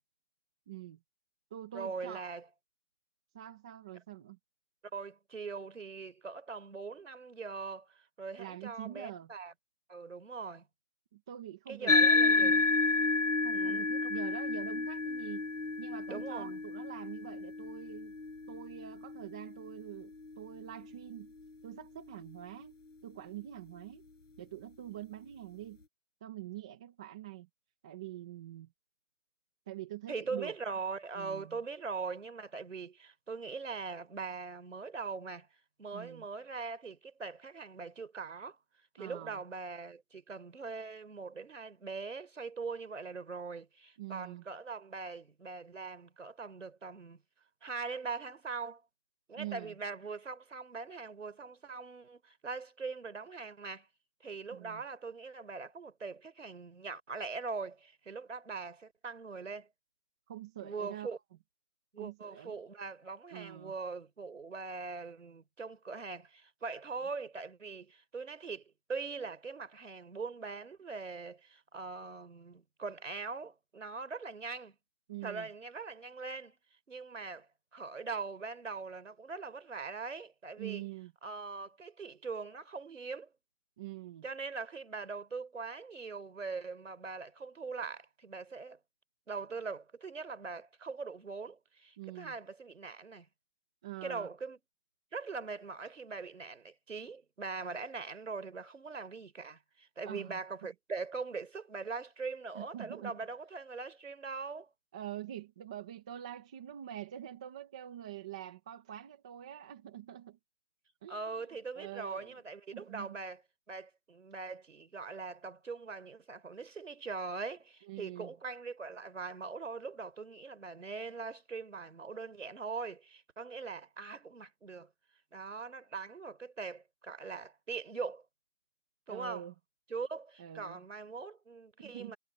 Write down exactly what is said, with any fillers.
Ừm, tôi tôi Rồi chọn là sao, sao, rồi sao nữa? rồi chiều thì cỡ tầm bốn năm giờ rồi hẵng Làm đến cho chín bé giờ. vào. Ừ, đúng rồi. Tôi nghĩ Cái không cần giờ thiết đó là giờ luôn, không không ừm, cần thiết, không giờ đó là giờ đông khách chứ gì. Nhưng mà tôi đúng rồi. cho tụi nó làm như vậy để tôi tôi ờ, có thời gian tôi tôi livestream, tôi sắp xếp hàng hóa, tôi quản lý hàng hóa để tụi nó tư vấn bán hàng đi, cho mình nhẹ cái khoản này. tại vì tại vì tôi thấy Thì cũng tôi được. biết rồi, Ừ. ừ, tôi biết rồi, nhưng mà tại vì tôi nghĩ là bà mới đầu mà, mới Ừ. mới ra thì cái tệp khách hàng bà chưa có, thì lúc Ờ. đầu bà chỉ cần thuê một đến hai bé xoay tua như vậy là được rồi. Còn Ừ. cỡ tầm bà bà làm cỡ tầm được tầm hai đến ba tháng sau. Nghe tại vì Ừ. bà vừa song song bán hàng vừa song song livestream rồi đóng hàng mà. Thì lúc Ừ. đó là tôi nghĩ là bà đã có một tệp khách hàng nhỏ lẻ rồi, thì lúc đó bà sẽ tăng người lên, Không xuể vừa đâu, phụ không vừa xuể. phụ bà bóng Ờ. hàng vừa phụ bà trông cửa hàng vậy thôi. Tại vì tôi nói thiệt, tuy là cái mặt hàng buôn bán về ờ, quần áo nó rất là nhanh, thật là Ừ. nhanh, rất là nhanh lên, nhưng mà khởi đầu ban đầu là nó cũng rất là vất vả đấy. Tại vì Ừ. ờ, cái thị trường nó không hiếm, Ừ. cho nên là khi bà đầu tư quá nhiều về mà bà lại không thu lại thì bà sẽ đầu tư là cái thứ nhất là bà không có đủ vốn, cái thứ Ừ. hai là bà sẽ bị nản này. Cái Ờ. đầu cái rất là mệt mỏi khi bà bị nản đấy chí. Bà mà đã nản rồi thì bà không có làm cái gì cả, tại Ờ. vì bà còn phải để công để sức bà livestream nữa, tại lúc đầu bà đâu có thuê người livestream đâu. Ờ thì bởi vì tôi livestream nó mệt cho nên tôi mới kêu người làm coi quán cho tôi á. Ừ thì tôi biết Ờ. rồi, nhưng mà tại vì lúc đầu bà bà bà chỉ gọi là tập trung vào những sản phẩm niche signature ấy, thì Ừ. cũng quanh đi quẩn lại vài mẫu thôi. Lúc đầu tôi nghĩ là bà nên livestream vài mẫu đơn giản thôi, có nghĩa là ai cũng mặc được, đó nó đánh vào cái tệp gọi là tiện dụng, đúng không, Ừ. trước. Ờ. Còn mai mốt ừ, khi mà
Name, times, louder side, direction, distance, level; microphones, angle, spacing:
voice 1, 0.7-1.0 1.5-2.3 3.3-4.4 8.4-9.3 11.1-12.5 13.4-15.5 15.8-18.1 18.5-21.3 21.6-22.7 23.0-24.0 24.4-25.8 26.2-27.5 27.8-28.7 29.7-30.5 31.2-31.6 35.9-36.2 39.0-39.4 44.0-44.4 49.4-49.7 54.5-54.8 60.3-61.1 62.0-62.6 63.3-63.7 75.1-75.5 80.6-81.1 83.8-84.2 92.0-92.3 93.8-94.3 100.0-100.7 102.5-103.2 104.9-110.4 111.0-111.2 111.8-112.3 112.7-113.2 117.9-118.3 129.1-129.5 130.4-130.8 131.8-132.1, right 12 dB, 5° right, 0.4 m, -45 dB
voice 2, 1.7-2.5 4.9-9.5 9.9-10.7 11.7-12.7 13.5-14.1 16.1-16.6 30.1-35.5 35.8-38.6 38.9-47.2 47.6-48.8 49.3-53.9 54.2-59.7 60.6-61.2 61.9-68.6 68.9-74.8 75.2-76.6 76.9-80.8 81.2-83.3 84.2-88.8 89.3-93.3 94.0-94.6 95.1-104.7 111.1-113.4 113.7-124.9 125.3-128.2 129.1-129.5 129.9-132.2, right 4 dB, 80° right, 3.8 m, -42 dB
sound 1, 11.9-20.6, left 3 dB, 90° left, 6.6 m, -30 dB
figure-of-eight pair, 145°, 37 cm